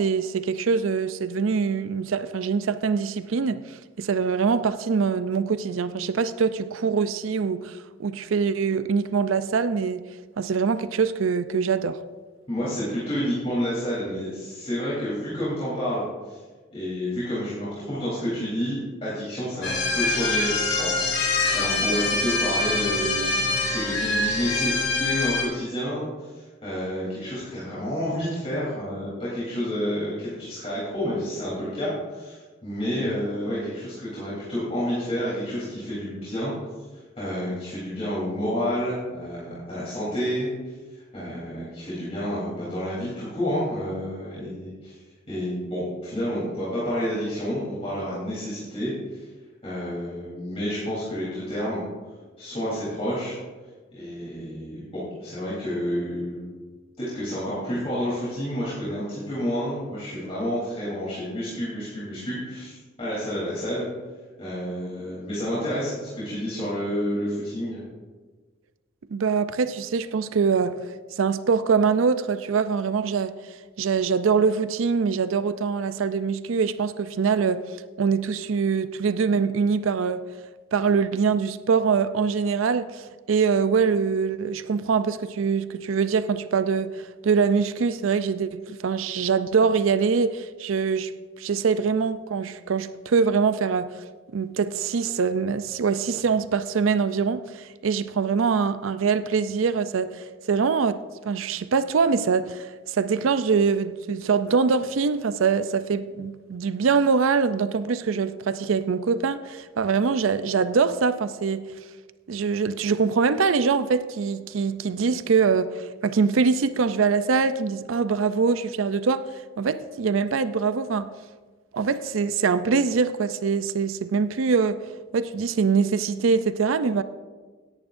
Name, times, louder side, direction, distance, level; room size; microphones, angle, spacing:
voice 1, 0.0-3.6 4.0-10.0 10.4-12.0 69.1-70.9 71.2-73.3 73.8-77.6 78.0-80.2 80.7-83.0 83.3-91.1 91.4-94.0 94.3-111.7 112.3-121.1 121.7-124.9 125.1-127.0, right 5 dB, 90° right, 0.5 m, -23 dB
voice 2, 12.5-16.4 16.7-26.1 26.6-32.4 32.6-36.5 37.2-40.5 41.1-44.9 45.3-49.2 49.6-51.8 52.4-53.4 53.9-56.5 57.0-63.9 64.4-67.8, equal, 30° left, 3.5 m, -29 dB
sound 1, 19.6-25.4, left 3 dB, 60° left, 2.5 m, -25 dB
17.0 x 10.5 x 2.6 m
head